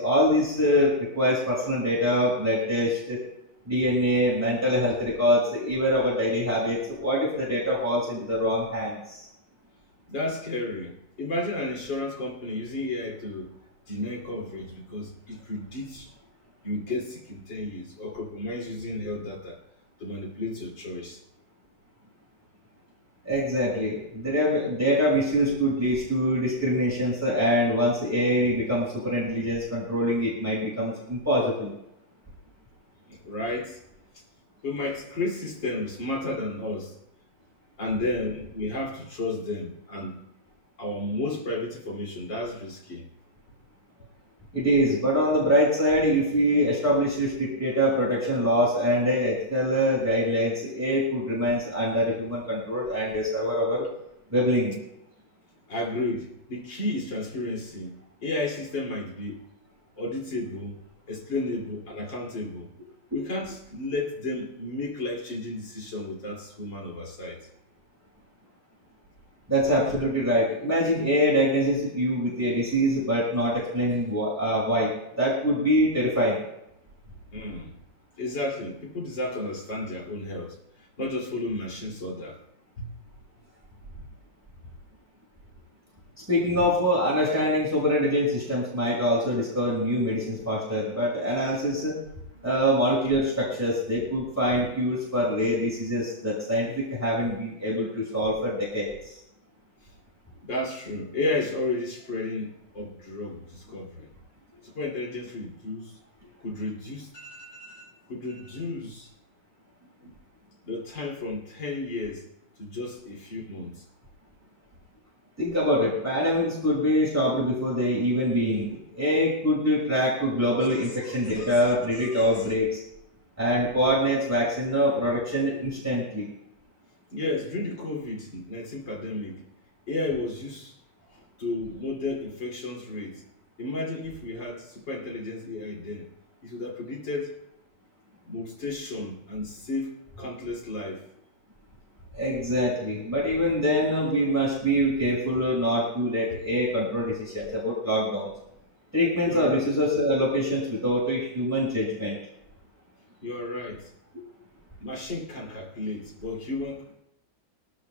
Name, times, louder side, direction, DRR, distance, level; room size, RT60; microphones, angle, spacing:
voice 1, 0.0-3.2 3.7-9.3 23.2-31.7 44.5-53.9 54.3-54.8 69.5-76.4 86.3-92.0 92.4-99.2 115.4-122.8 123.4-126.3 142.1-148.3 148.9-152.2, equal, 10° right, -6 dB, 5.7 m, -24 dB
voice 2, 10.1-13.6 13.9-16.1 16.6-19.6 20.0-21.2 33.1-33.8 34.6-36.9 37.8-40.2 40.8-43.0 55.7-59.4 60.0-60.8 61.1-62.7 63.1-67.4 77.3-77.7 78.2-80.6 81.0-82.4 82.8-82.9 100.4-104.1 104.6-106.0 106.4-109.1 110.0-110.1 110.6-112.3 112.6-113.8 120.6-122.5 127.1-129.4 129.9-130.7 131.1-133.2 133.6-136.1 136.4-137.3 138.2-141.1 149.2-149.6 153.2-153.9 154.8-156.9, left 2 dB, 70° left, -1 dB, 3.4 m, -33 dB
25.5 x 13.0 x 2.3 m, 0.80 s
omnidirectional pair, 2.1 m